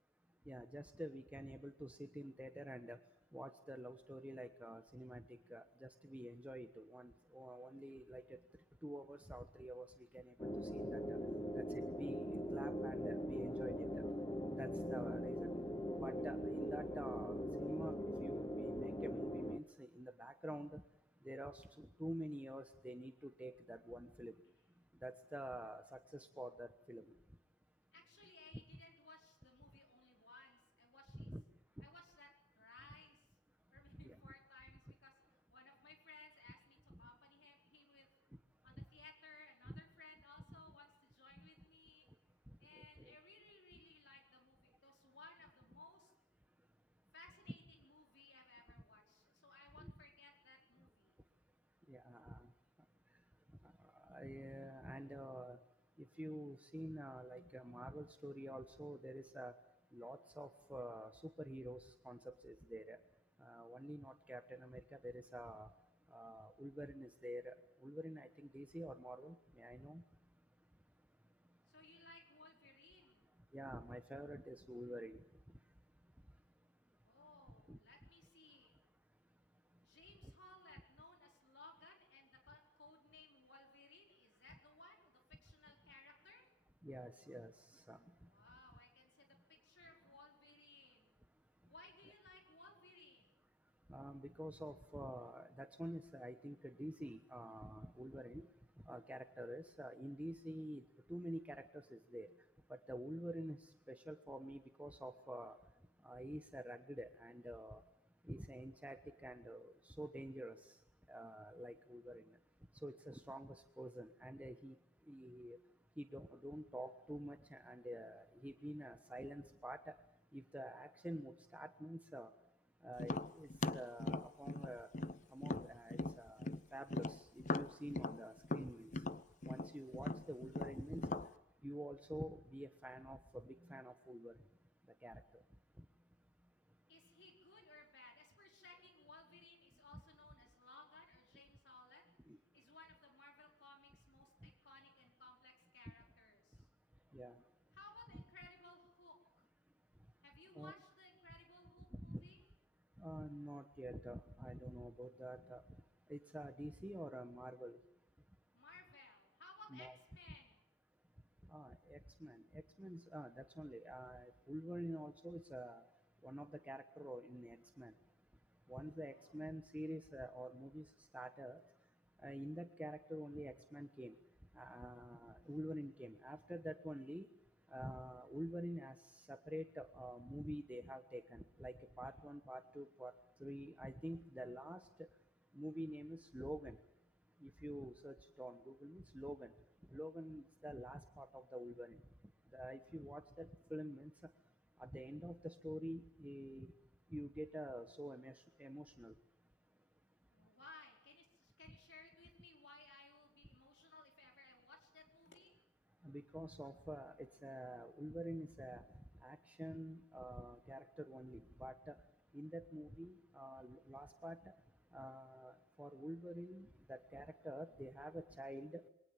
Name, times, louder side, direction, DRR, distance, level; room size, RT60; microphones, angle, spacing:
voice 1, 0.5-3.0 3.3-5.2 5.5-8.4 8.8-11.0 11.5-14.0 14.6-15.5 16.0-20.8 21.2-24.3 25.0-27.1 31.1-31.4 31.8-31.9 34.0-34.2 36.9-37.0 39.7-39.8 43.0-43.1 49.8-49.9 51.9-52.5 53.9-55.6 56.2-59.5 59.9-63.0 63.4-65.7 66.1-67.6 67.8-70.0 73.5-75.2 77.7-77.8 80.2-80.3 86.8-88.0 93.9-98.5 98.9-100.8 101.1-101.6 101.9-102.3 102.9-105.6 106.0-107.8 108.3-110.8 111.1-112.2 112.8-114.7 115.1-115.6 116.0-119.9 120.3-122.3 122.8-124.9 125.3-127.3 127.6-129.0 129.4-131.2 131.6-134.3 135.0-135.2 139.9-140.0 142.3-142.4 144.4-144.5 147.1-147.4 150.5-150.7 151.9-152.2 153.0-155.6 156.1-157.8 159.7-159.9 161.5-165.8 166.2-167.9 168.7-170.9 171.1-171.6 172.2-174.1 174.5-177.3 177.7-183.1 183.4-184.8 185.5-186.8 187.4-189.5 189.9-192.0 192.5-194.1 194.8-196.7 197.1-199.1 206.0-208.8 209.2-212.0 212.3-214.5 214.9-218.8, equal, 10° right, 6 dB, 1.1 m, -49 dB
sound 1, 10.4-19.6, equal, 20° left, 1.1 m, -41 dB
voice 2, 27.9-31.3 31.8-32.3 32.5-33.2 33.7-35.1 35.5-38.1 38.6-42.1 42.6-46.1 47.1-51.1 71.7-73.3 77.0-78.7 79.8-86.4 88.2-89.4 89.6-91.1 91.7-93.3 136.9-142.0 142.5-146.7 147.7-149.5 150.2-152.4 158.5-160.6 169.1-169.4 200.3-205.5, left 3 dB, 65° left, 2 dB, 4.7 m, -61 dB
Tap, 123.0-126.6 126.9-131.3, left 2 dB, 40° left, 0.9 m, -40 dB
27.5 x 23.0 x 7.4 m, 0.82 s
head